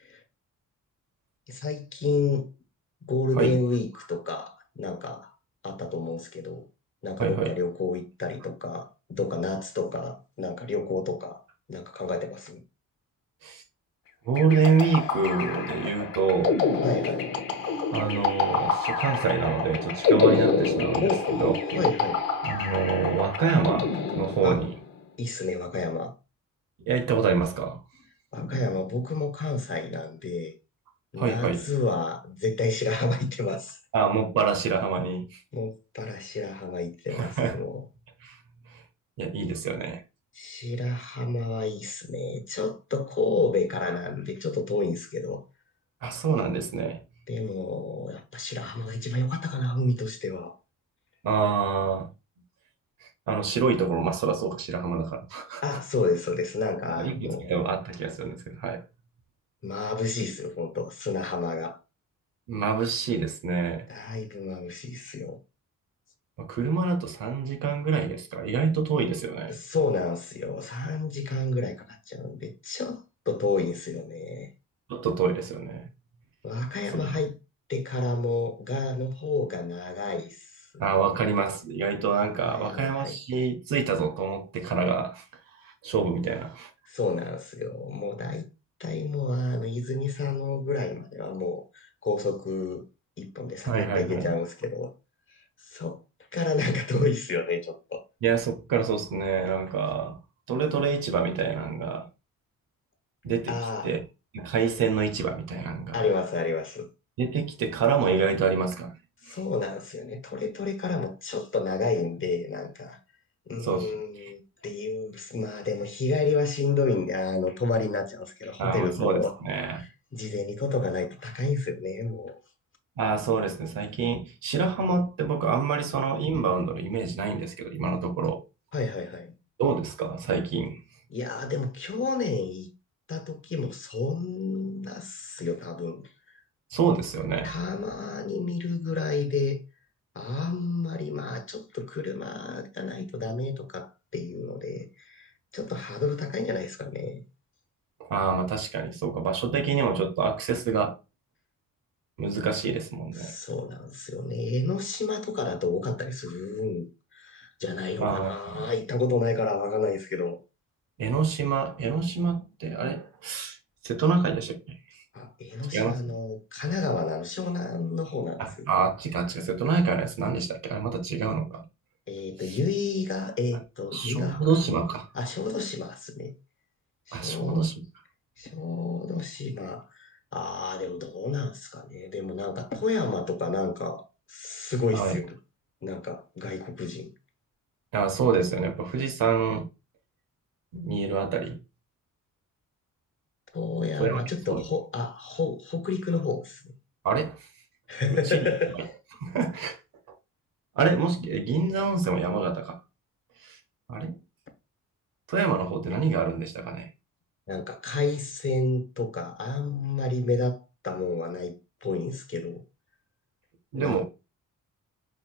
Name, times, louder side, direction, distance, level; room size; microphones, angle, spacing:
voice 1, 1.5-2.5 3.0-5.3 5.6-6.6 7.0-11.4 11.7-12.6 16.8-17.3 21.0-22.2 24.4-24.6 25.2-26.1 28.3-30.5 31.1-33.8 35.5-37.8 40.3-45.4 47.3-50.5 55.6-57.6 59.6-61.8 63.9-65.4 69.5-74.5 76.4-77.3 77.7-81.2 82.5-83.2 86.9-88.5 88.8-92.8 93.2-94.9 95.7-96.0 96.3-98.0 103.5-103.9 105.9-106.9 109.2-113.0 113.5-119.3 119.8-122.4 128.7-129.3 131.1-132.7 133.1-136.1 137.4-139.6 140.1-147.2 153.2-156.9 157.1-160.4 165.1-168.6 172.1-174.5 175.1-176.3 177.1-177.7 178.4-184.0 184.3-185.4 185.8-187.1 193.5-196.7 197.9-198.7 207.5-210.6 210.8-211.6 211.8-212.6 213.7-214.0, left 3 dB, 35° left, 1.2 m, -30 dB
voice 2, 7.2-7.6 13.4-13.6 14.3-16.6 17.9-21.8 22.4-24.7 26.9-27.8 31.2-31.7 33.9-35.4 37.1-37.6 38.2-38.4 39.2-40.0 46.0-47.0 51.2-52.1 53.0-55.6 57.0-58.8 62.5-63.9 66.4-69.6 74.9-75.9 77.0-77.1 80.8-85.2 85.6-86.7 93.7-94.3 98.2-100.2 100.5-102.1 103.2-103.6 103.8-104.0 104.3-106.0 107.2-108.9 109.3-109.4 113.6-113.9 114.2-114.3 118.6-119.8 123.0-128.4 129.6-130.8 136.7-137.5 148.0-151.0 152.2-153.3 158.0-158.6 161.0-163.6 163.8-164.8 165.7-166.1 168.4-171.6 172.4-172.6 173.9-175.1 177.1-177.7 184.9-185.2 187.9-189.7 190.7-191.6 194.0-194.2 194.5-194.6 197.0-197.4 198.1-198.5 198.7-198.8 199.2-199.8 200.7-202.8 203.4-203.6 203.9-204.2 205.3-206.9 213.7-214.0, right 5 dB, 90° right, 1.0 m, -27 dB
sound 1, 14.4-24.8, left 5 dB, 90° left, 0.9 m, -27 dB
6.3 x 2.8 x 2.3 m
cardioid pair, 75°, 33 cm